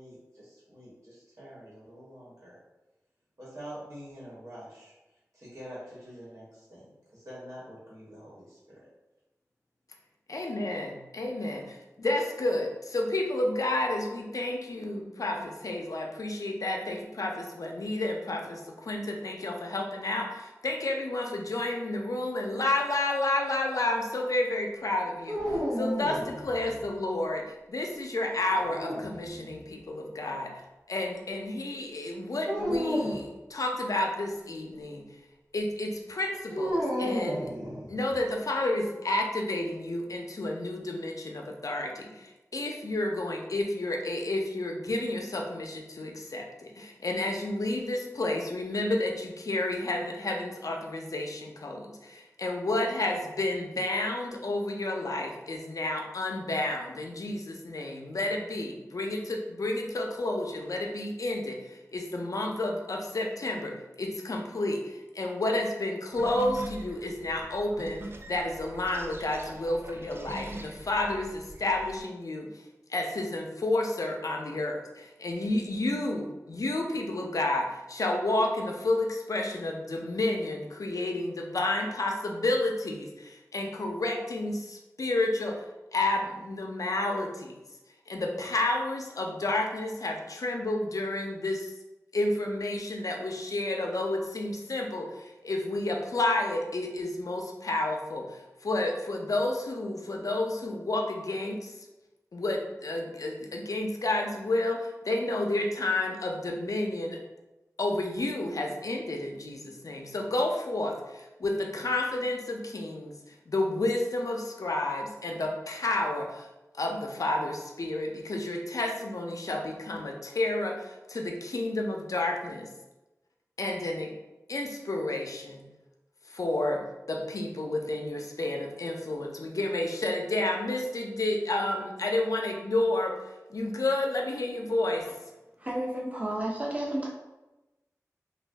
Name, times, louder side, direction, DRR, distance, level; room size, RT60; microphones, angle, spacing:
voice 1, 0.0-2.6 3.4-4.9 5.3-8.9 10.4-10.5, equal, 60° right, -8 dB, 1.2 m, -46 dB
voice 2, 10.3-30.5 30.9-35.0 35.5-37.5 37.9-68.0 68.3-72.6 72.9-85.6 85.9-87.5 88.1-91.7 92.1-101.7 102.3-107.2 107.8-116.5 116.8-122.7 123.6-124.1 124.5-125.6 126.3-126.8 127.1-133.1 133.5-135.1, left 2 dB, 70° left, 2 dB, 0.5 m, -31 dB
sound 1, 25.3-26.8 28.5-29.6 32.5-33.3 36.5-38.1, equal, 85° right, 0.9 m, -32 dB
sound 2, 66.1-72.0, right 2 dB, 40° right, 0.3 m, -43 dB
voice 3, 135.6-137.1, right 1 dB, 25° right, -2 dB, 0.7 m, -31 dB
2.6 x 2.2 x 3.3 m, 1.0 s
cardioid pair, 45°, 6 cm